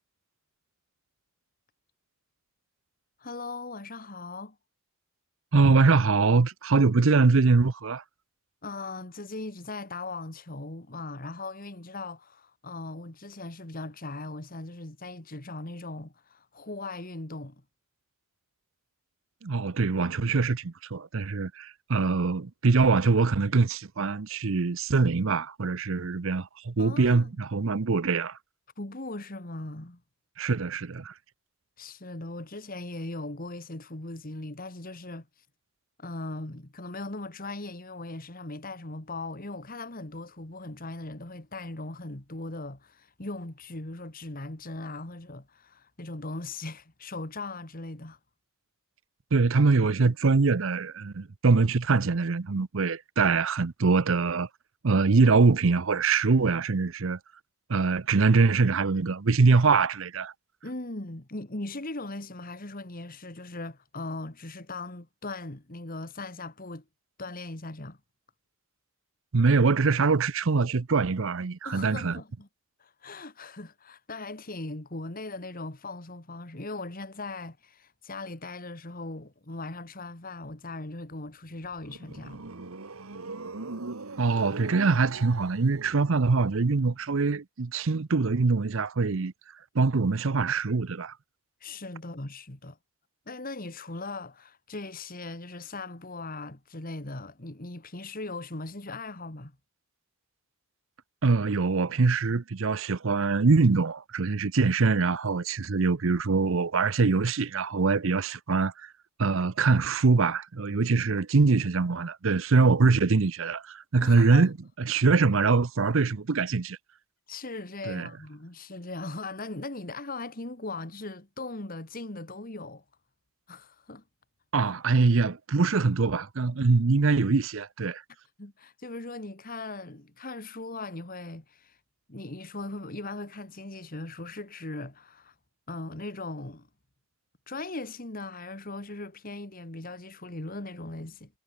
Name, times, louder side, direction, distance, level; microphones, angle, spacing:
voice 1, 3.2-4.6 8.6-17.6 26.8-27.3 28.8-30.0 31.8-35.3 36.0-48.2 60.6-66.8 67.2-68.0 71.6-72.5 72.8-82.4 91.6-92.8 93.3-99.5 114.0-114.5 117.3-122.8 123.5-124.0 124.6-124.7 128.4-131.8 132.1-135.3 135.7-136.7 137.5-141.3, left 2 dB, 45° left, 2.3 m, -39 dB
voice 2, 5.5-8.0 19.4-28.4 30.4-31.1 49.3-54.5 54.8-57.2 57.7-60.3 69.3-72.2 84.2-89.3 89.7-91.1 101.2-108.9 109.2-116.8 117.9-118.1 124.5-128.0, right 4 dB, 65° right, 0.7 m, -23 dB
sound 1, 81.5-86.8, right 3 dB, 85° right, 1.5 m, -41 dB
head